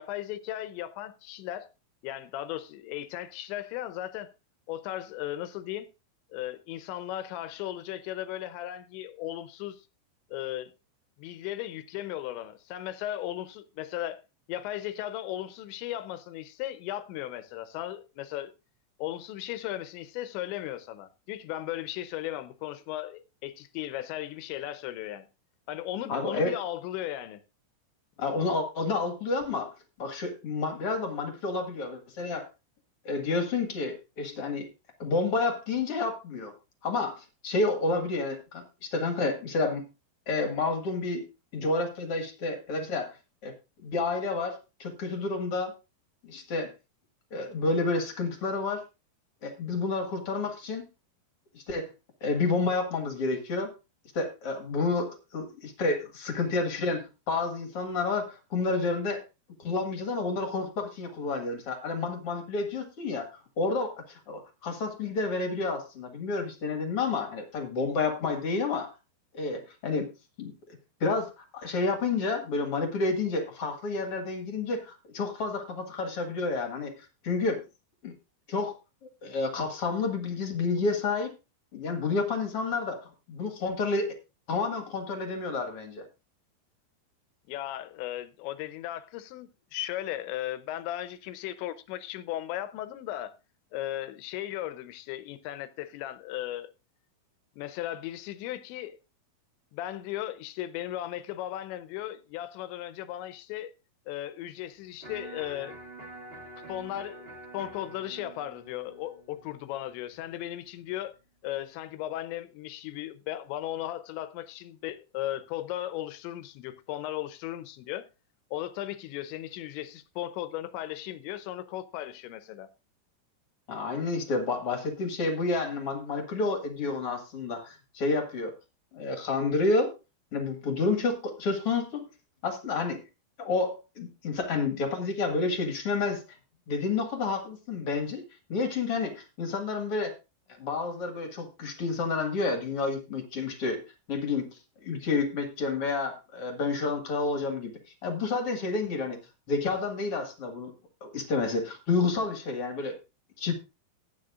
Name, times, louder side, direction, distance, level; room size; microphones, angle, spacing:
voice 1, 0.0-1.7 2.0-4.3 4.7-5.9 6.3-9.8 10.3-10.7 11.2-14.2 14.5-18.5 19.0-25.3 25.7-27.4 87.5-93.4 93.7-96.7 97.6-99.0 99.7-103.7 104.1-105.8 106.7-111.1 111.4-118.1 118.5-122.7, left 13 dB, 85° left, 3.1 m, -36 dB
voice 2, 26.1-26.6 28.2-29.7 30.0-32.5 33.0-34.7 35.0-36.5 36.8-39.8 40.3-41.2 41.5-43.1 43.4-43.5 43.8-45.7 46.2-46.7 47.3-48.8 49.4-50.8 51.5-51.9 52.2-53.7 54.1-59.2 59.6-63.3 63.6-68.9 69.3-70.1 70.4-70.5 71.0-77.6 78.0-78.1 78.5-78.7 79.0-81.3 81.7-84.2 84.5-86.0 123.7-128.5 128.9-129.9 130.3-132.0 132.4-133.0 133.4-136.2 136.7-138.2 138.5-140.1 140.5-143.8 144.1-144.5 144.8-149.2 149.5-150.7 151.0-153.0 153.4-153.5, left 3 dB, 50° left, 1.8 m, -30 dB
Electric guitar, 105.0-111.1, right 2 dB, 65° right, 0.6 m, -47 dB
17.0 x 9.3 x 2.5 m
omnidirectional pair, 5.1 m